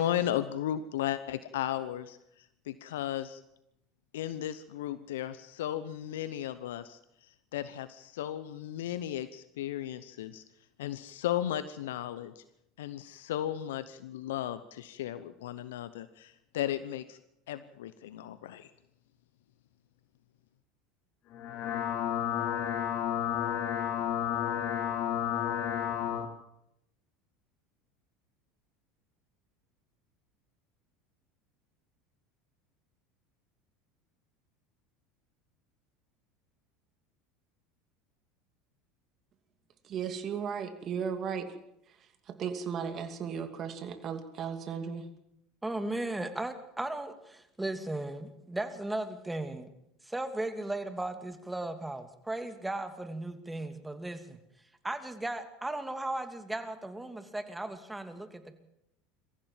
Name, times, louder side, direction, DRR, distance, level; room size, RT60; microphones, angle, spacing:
voice 1, 0.0-2.2 2.7-3.4 4.1-10.4 10.8-12.4 12.8-17.2 17.5-18.7, left 11 dB, 75° left, 14 dB, 0.9 m, -35 dB
sound 1, 21.3-26.3, left 9 dB, 55° left, 3.2 m, -31 dB
voice 2, 39.9-41.5 42.4-45.0, right 7 dB, 45° right, 8 dB, 2.6 m, -35 dB
voice 3, 45.6-49.7 50.0-54.4 54.8-58.5, right 2 dB, 10° right, 8 dB, 2.7 m, -36 dB
24.0 x 15.0 x 7.6 m, 0.82 s
hypercardioid pair, 80°, 0 cm